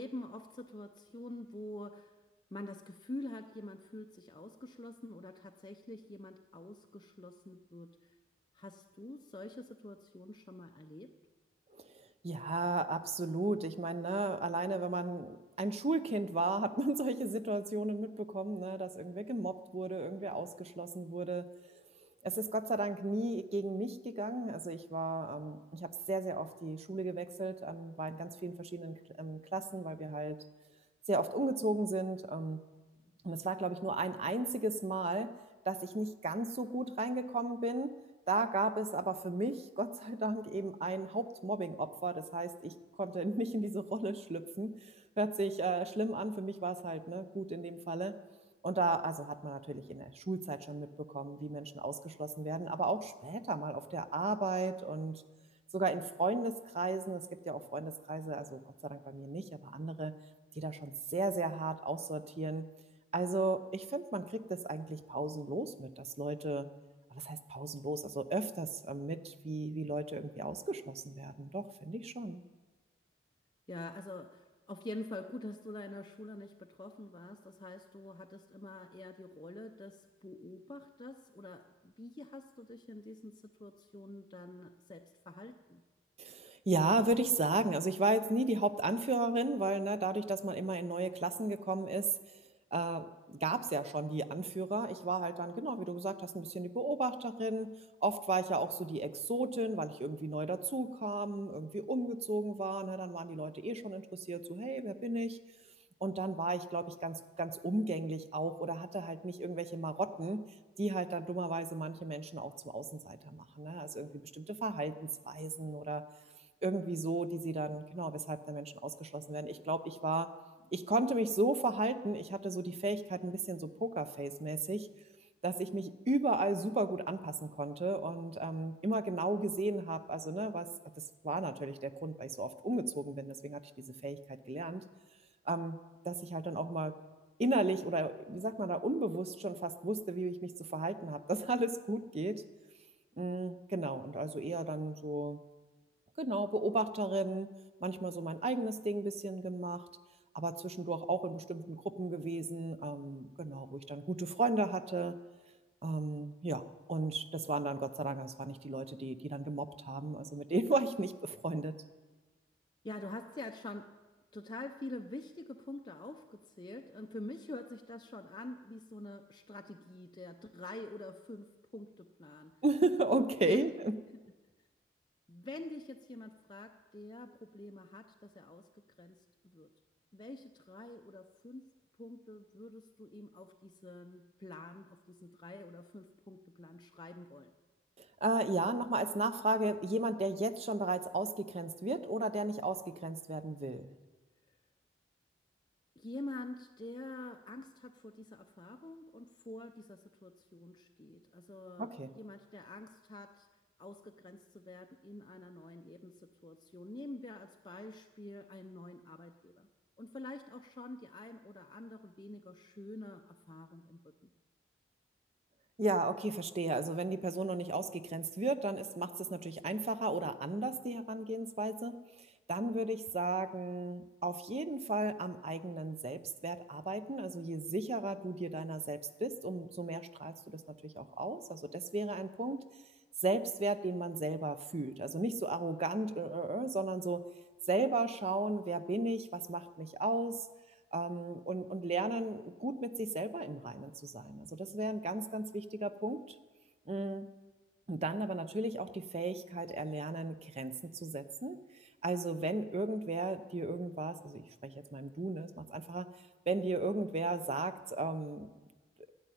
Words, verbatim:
eben oft Situationen, wo man das Gefühl hat, jemand fühlt sich ausgeschlossen oder tatsächlich jemand ausgeschlossen wird. Hast du solche Situationen schon mal erlebt? Ja, absolut. Ich meine, ne, alleine wenn man ein Schulkind war, hat man solche Situationen mitbekommen, ne, dass irgendwer gemobbt wurde, irgendwer ausgeschlossen wurde. Es ist Gott sei Dank nie gegen mich gegangen. Also ich war, ähm, ich habe sehr, sehr oft die Schule gewechselt, ähm, war in ganz vielen verschiedenen K- ähm, Klassen, weil wir halt sehr oft umgezogen sind. Ähm, und es war, glaube ich, nur ein einziges Mal, dass ich nicht ganz so gut reingekommen bin. Da gab es aber für mich, Gott sei Dank, eben ein Hauptmobbing-Opfer. Das heißt, ich konnte nicht in diese Rolle schlüpfen. Hört sich äh, schlimm an. Für mich war es halt ne, gut in dem Falle. Und da also hat man natürlich in der Schulzeit schon mitbekommen, wie Menschen ausgeschlossen werden, aber auch später mal auf der Arbeit und sogar in Freundeskreisen. Es gibt ja auch Freundeskreise, also Gott sei Dank bei mir nicht, aber andere, die da schon sehr, sehr hart aussortieren. Also ich finde, man kriegt das eigentlich pausenlos mit, dass Leute, was heißt pausenlos, also öfters äh, mit, wie, wie Leute irgendwie ausgeschlossen werden. Doch, finde ich schon. Ja, also auf jeden Fall gut, dass du da in der Schule nicht betroffen warst. Das heißt, du hattest immer eher die Rolle des Beobachters oder wie hast du dich in diesen Situationen dann selbst verhalten? Ja, würde ich sagen. Also ich war jetzt nie die Hauptanführerin, weil ne, dadurch, dass man immer in neue Klassen gekommen ist, äh, gab es ja schon die Anführer. Ich war halt dann, genau wie du gesagt hast, ein bisschen die Beobachterin. Oft war ich ja auch so die Exotin, weil ich irgendwie neu dazu kam, irgendwie umgezogen war. Ne? Dann waren die Leute eh schon interessiert, so hey, wer bin ich? Und dann war ich, glaube ich, ganz, ganz umgänglich auch oder hatte halt nicht irgendwelche Marotten, die halt dann dummerweise manche Menschen auch zum Außenseiter machen. Ne? Also irgendwie bestimmte Verhaltensweisen oder irgendwie so, die sie dann, genau, weshalb da Menschen ausgeschlossen werden. Ich glaube, ich war, ich konnte mich so verhalten, ich hatte so die Fähigkeit, ein bisschen so Pokerface-mäßig, dass ich mich überall super gut anpassen konnte und ähm, immer genau gesehen habe, also ne, was, das war natürlich der Grund, weil ich so oft umgezogen bin, deswegen hatte ich diese Fähigkeit gelernt, ähm, dass ich halt dann auch mal innerlich oder wie sagt man da, unbewusst schon fast wusste, wie ich mich zu verhalten habe, dass alles gut geht. Mm, genau, und also eher dann so, genau, Beobachterin, manchmal so mein eigenes Ding ein bisschen gemacht, aber zwischendurch auch in bestimmten Gruppen gewesen, ähm, genau, wo ich dann gute Freunde hatte. Ähm, ja, und das waren dann Gott sei Dank, das waren nicht die Leute, die, die dann gemobbt haben, also mit denen war ich nicht befreundet. Ja, du hast ja jetzt schon total viele wichtige Punkte aufgezählt. Und für mich hört sich das schon an wie so eine Strategie, der drei- oder fünf-Punkte-Plan. Okay. Wenn dich jetzt jemand fragt, der Probleme hat, dass er ausgegrenzt wird, welche drei oder fünf Punkte würdest du ihm auf diesen Plan, auf diesen drei- oder fünf-Punkte-Plan schreiben wollen? Äh, ja, nochmal als Nachfrage, jemand, der jetzt schon bereits ausgegrenzt wird oder der nicht ausgegrenzt werden will? Jemand, der Angst hat vor dieser Erfahrung und vor dieser Situation steht. Also Okay. jemand, der Angst hat, ausgegrenzt zu werden in einer neuen Lebenssituation. Nehmen wir als Beispiel einen neuen Arbeitgeber und vielleicht auch schon die ein oder andere weniger schöne Erfahrung im Rücken. Ja, okay, verstehe. Also wenn die Person noch nicht ausgegrenzt wird, dann macht es natürlich einfacher oder anders, die Herangehensweise. Dann würde ich sagen, auf jeden Fall am eigenen Selbstwert arbeiten. Also je sicherer du dir deiner selbst bist, umso mehr strahlst du das natürlich auch aus. Also das wäre ein Punkt. Selbstwert, den man selber fühlt. Also nicht so arrogant, äh, äh, äh, sondern so selber schauen, wer bin ich, was macht mich aus, ähm, und, und lernen, gut mit sich selber im Reinen zu sein. Also das wäre ein ganz, ganz wichtiger Punkt. Mm. Und dann aber natürlich auch die Fähigkeit erlernen, Grenzen zu setzen. Also wenn irgendwer dir irgendwas, also ich spreche jetzt mal im Du, ne, das macht es einfacher, wenn dir irgendwer sagt, ähm,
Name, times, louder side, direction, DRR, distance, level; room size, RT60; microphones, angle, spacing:
voice 1, 0.0-2.2 2.5-8.2 8.5-11.2 73.7-85.8 162.8-164.0 164.3-172.6 173.5-173.7 175.3-179.7 180.1-181.6 182.0-187.5 196.0-203.5 203.8-209.7 210.0-214.3, left 2 dB, 25° left, 5 dB, 0.5 m, -47 dB
voice 2, 11.9-21.5 22.2-30.4 31.1-32.6 33.2-35.3 35.7-38.0 38.3-44.7 45.2-48.2 48.6-55.2 55.7-60.1 60.6-62.7 63.1-66.7 67.1-72.4 86.2-92.1 92.7-97.7 98.0-105.4 106.0-110.4 110.8-116.0 116.6-120.3 120.7-124.9 125.4-130.7 131.0-134.8 135.5-135.8 136.0-136.9 137.4-142.4 143.2-145.4 146.2-147.5 147.8-149.8 150.3-155.2 155.8-156.6 156.9-161.8 172.6-174.0 188.0-193.9 201.8-202.1 215.8-222.0 222.5-232.6 233.2-237.2 237.7-240.3 240.9-246.2 246.9-247.3 247.9-251.6 252.0-256.1 256.5-258.5, right 2 dB, 35° right, 12 dB, 0.7 m, -35 dB
12.0 x 11.0 x 9.1 m, 1.2 s
head